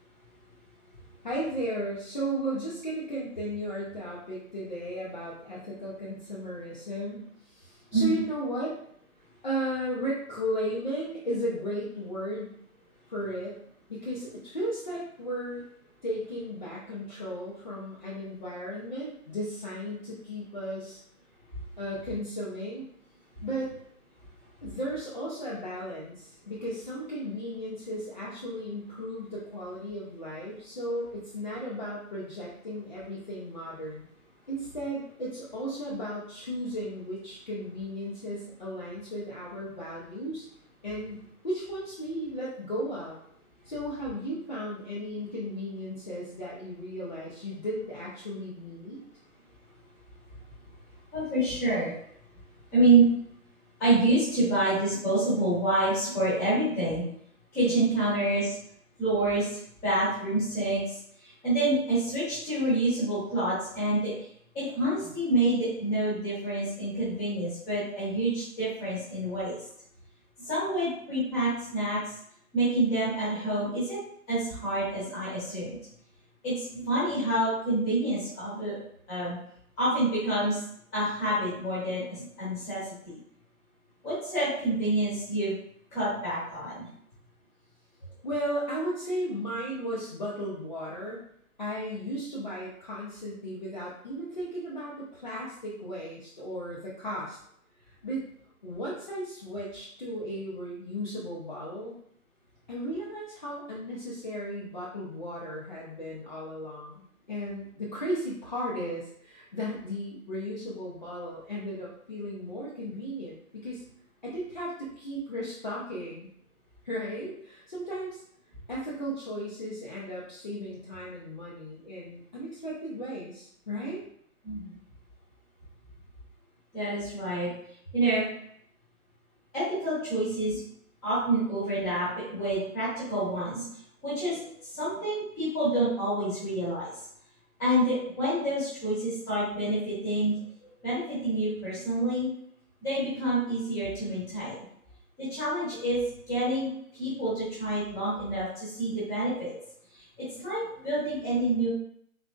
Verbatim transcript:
Hi there. So we're just going to continue our topic today about ethical consumerism. So you know what? Uh, reclaiming is a great word for it because it feels like we're taking back control from an environment designed to keep us uh, consuming. But there's also a balance because some conveniences actually improve the quality of life. So it's not about rejecting everything modern. Instead, it's also about choosing which conveniences aligns with our values and which ones we let go of. So have you found any inconveniences that you realize you didn't actually need? Oh, for sure. I mean, I used to buy disposable wipes for everything: kitchen counters, floors, bathroom sinks. And then I switched to reusable cloths, and it, it honestly made no difference in convenience, but a huge difference in waste. Some with pre-packed snacks, making them at home isn't as hard as I assumed. It's funny how convenience often, um, often becomes a habit more than a necessity. What's a convenience you've cut back on? Well, I would say mine was bottled water. I used to buy it constantly without even thinking about the plastic waste or the cost. But once I switched to a reusable bottle, I realized how unnecessary bottled water had been all along. And the crazy part is that the reusable bottle ended up feeling more convenient because I didn't have to keep restocking, right? Sometimes ethical choices end up saving time and money in unexpected ways, right? That is right. You know, ethical choices often overlap with practical ones, which is something people don't always realize. And when those choices start benefiting benefiting you personally, they become easier to maintain. The challenge is getting people to try it long enough to see the benefits. It's like building any new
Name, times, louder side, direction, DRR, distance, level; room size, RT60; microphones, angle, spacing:
voice 1, 1.2-8.7 9.4-12.5 13.1-13.6 13.9-15.6 16.0-21.0 21.8-22.9 23.4-23.7 24.6-34.0 34.5-40.5 40.8-43.2 43.6-49.0 88.2-91.2 91.6-97.4 98.0-98.2 98.6-101.9 102.7-113.8 114.2-116.3 116.8-118.2 118.7-124.0, equal, 35° left, -7 dB, 0.6 m, -35 dB
voice 2, 51.1-51.9 52.7-53.1 53.8-57.0 57.5-58.5 59.0-61.0 61.4-64.1 64.5-69.6 70.5-72.0 72.5-74.0 74.3-75.8 76.4-78.7 79.1-79.4 79.8-80.6 80.9-83.1 84.0-85.6 85.9-86.8 124.4-124.8 126.7-127.5 127.9-128.2 129.5-130.6 131.0-133.6 134.0-134.4 134.7-136.9 137.6-140.4 140.8-142.3 142.8-144.5 145.2-146.0 146.3-146.7 147.0-149.5 150.2-151.7, right 2 dB, 5° left, -10 dB, 1.0 m, -27 dB
3.9 x 3.3 x 2.4 m, 0.67 s
figure-of-eight pair, 140°, 43 cm